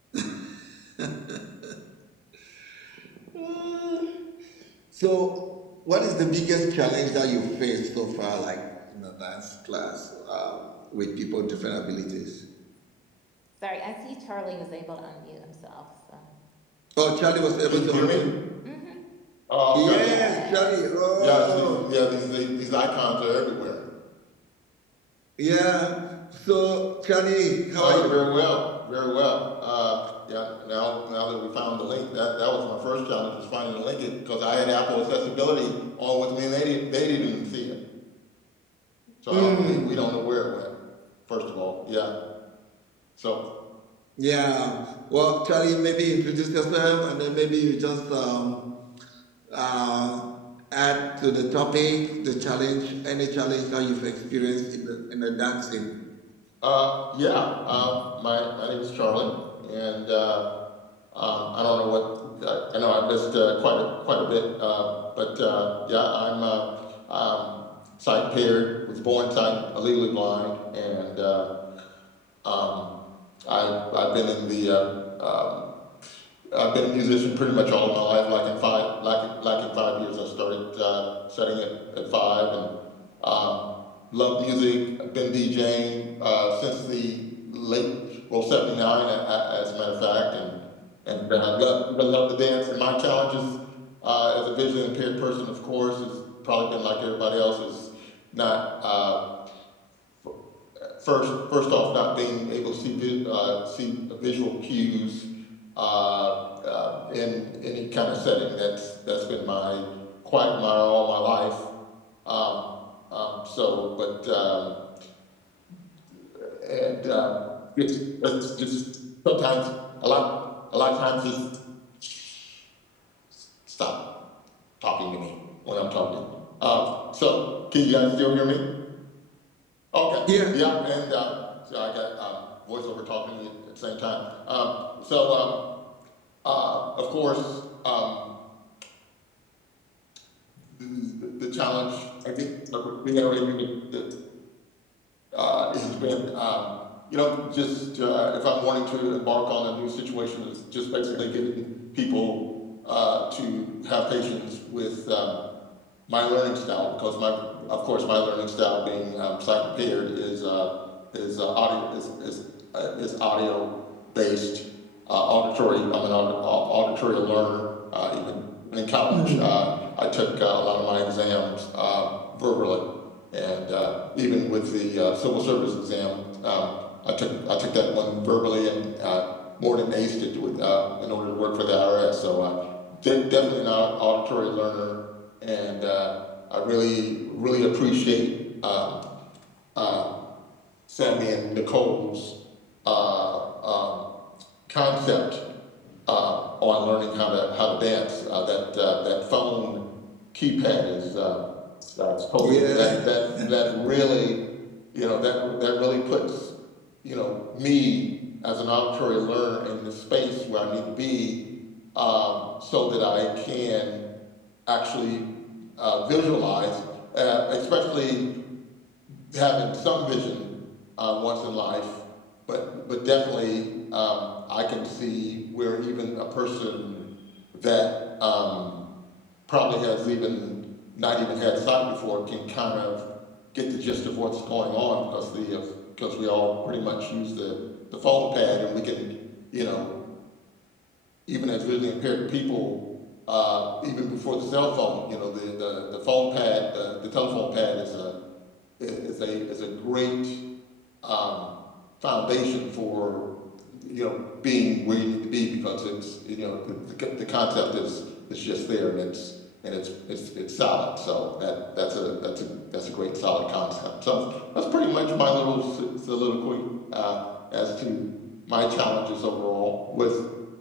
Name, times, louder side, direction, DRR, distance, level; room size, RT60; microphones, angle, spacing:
voice 1, 0.1-1.7 2.3-3.0 3.3-4.2 4.9-5.4 5.9-8.6 8.9-12.4 17.0-18.3 19.7-21.8 25.4-26.0 26.3-28.2 39.3-39.9 44.2-48.6 49.5-50.3 50.7-55.9 57.7-57.8 130.3-130.6 169.1-169.4 202.4-203.0 203.4-203.5, right 5 dB, 65° right, 5 dB, 0.5 m, -25 dB
voice 2, 13.6-15.9 16.1-16.3 18.6-19.1 20.0-20.7, equal, ahead, 1 dB, 0.5 m, -36 dB
voice 3, 17.7-18.2 19.5-20.0 21.2-23.8 27.8-30.0 30.3-35.7 36.0-37.7 39.2-40.7 41.3-42.1 43.2-43.4 56.6-59.3 59.6-60.4 61.1-62.0 62.4-66.7 67.1-67.6 68.0-71.5 72.4-72.9 73.4-74.9 75.2-75.6 76.0-76.2 76.5-81.0 81.3-82.7 83.2-83.6 84.1-90.6 91.1-93.6 94.0-99.2 99.5-99.6 101.0-105.3 105.8-106.3 106.6-109.9 110.2-111.6 112.3-112.6 113.1-114.7 115.0-115.1 116.1-117.4 117.8-118.8 119.2-119.7 120.0-120.2 120.7-121.4 122.0-122.6 123.4-123.9 124.8-125.3 125.6-126.2 126.6-127.4 127.7-128.6 129.9-130.2 130.5-131.3 131.7-134.2 134.5-134.7 135.0-135.6 136.4-138.3 140.8-143.7 143.9-144.1 145.3-146.7 147.1-151.6 151.9-152.4 152.8-155.4 156.1-160.7 161.1-162.4 162.7-163.7 164.1-164.6 165.1-167.6 167.9-168.4 168.7-169.7 170.0-172.8 173.3-176.7 177.0-179.3 179.6-182.5 183.0-185.0 185.4-186.1 186.5-188.3 188.6-189.0 189.8-190.1 190.9-192.3 192.8-194.1 194.7-195.4 196.1-199.8 200.3-201.4 201.8-204.4 204.9-206.5 207.0-208.0 208.4-211.4 211.9-214.0 214.7-215.3 215.8-216.8 217.1-218.2 219.1-220.5 221.0-222.0 222.5-222.6 222.9-227.0 227.5-227.9 228.2-228.8 229.5-230.6 231.0-233.0 233.5-235.6 236.0-237.5 238.0-239.1 239.5-239.9 241.3-242.8 243.3-248.1 248.8-250.4 251.0-251.5 252.0-253.2 253.8-254.2 254.4-258.0 258.3-259.3 259.6-266.6 266.9-267.2 267.5-268.0 268.5-270.2, left 4 dB, 65° left, 3 dB, 0.6 m, -25 dB
3.4 x 3.1 x 3.9 m, 1.2 s
cardioid pair, 100°, 19 cm